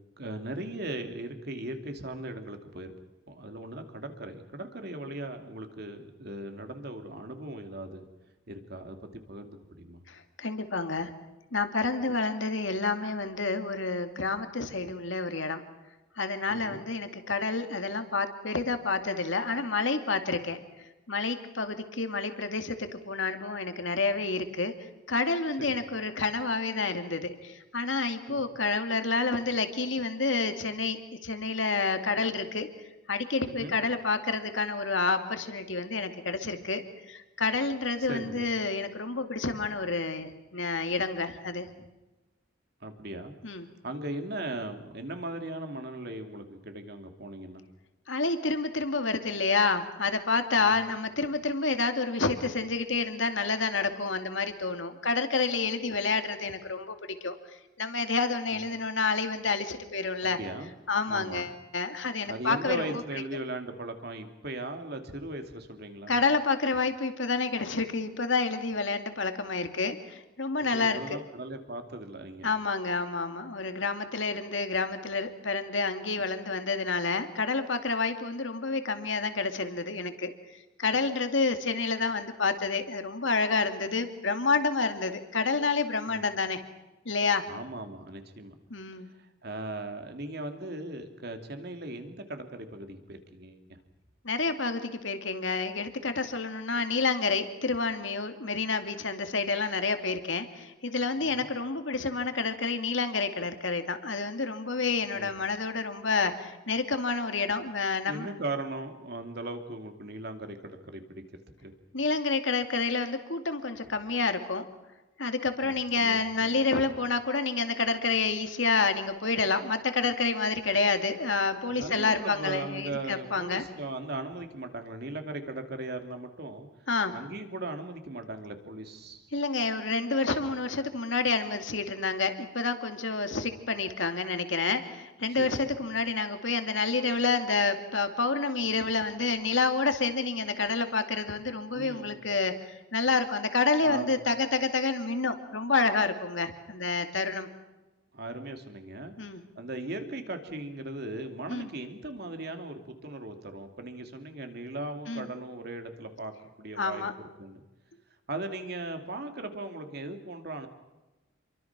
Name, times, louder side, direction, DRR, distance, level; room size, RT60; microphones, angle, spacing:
voice 1, 0.2-2.9 3.3-8.0 8.5-9.0 9.3-10.0 16.5-16.8 25.7-25.8 28.3-28.4 33.4-33.7 38.0-38.5 42.8-47.6 50.6-50.7 58.5-58.6 60.3-60.7 61.1-61.5 62.3-66.2 70.6-72.5 86.1-86.2 87.5-88.6 89.4-93.6 101.2-101.5 105.1-105.3 108.0-111.2 111.6-111.7 115.6-116.5 116.9-117.1 121.7-126.7 127.1-129.3 135.4-135.5 141.7-142.2 143.8-144.2 148.1-149.1 149.6-156.3 156.6-157.6 158.3-160.7, right 2 dB, 55° right, 6 dB, 2.8 m, -38 dB
voice 2, 10.1-11.1 11.5-15.6 16.2-20.6 21.1-24.7 25.1-32.7 33.1-36.8 37.1-41.7 43.4-43.7 48.1-57.4 57.8-60.4 60.9-62.9 66.1-71.0 72.4-80.3 80.8-86.6 87.1-87.5 88.7-89.1 94.2-108.3 111.9-114.6 115.2-123.6 126.9-127.1 129.3-142.5 142.9-147.5 149.2-149.4 151.5-151.7 155.1-155.3 156.8-157.1, left 4 dB, 75° left, 7 dB, 2.4 m, -29 dB
28.5 x 23.0 x 6.1 m, 1.1 s
head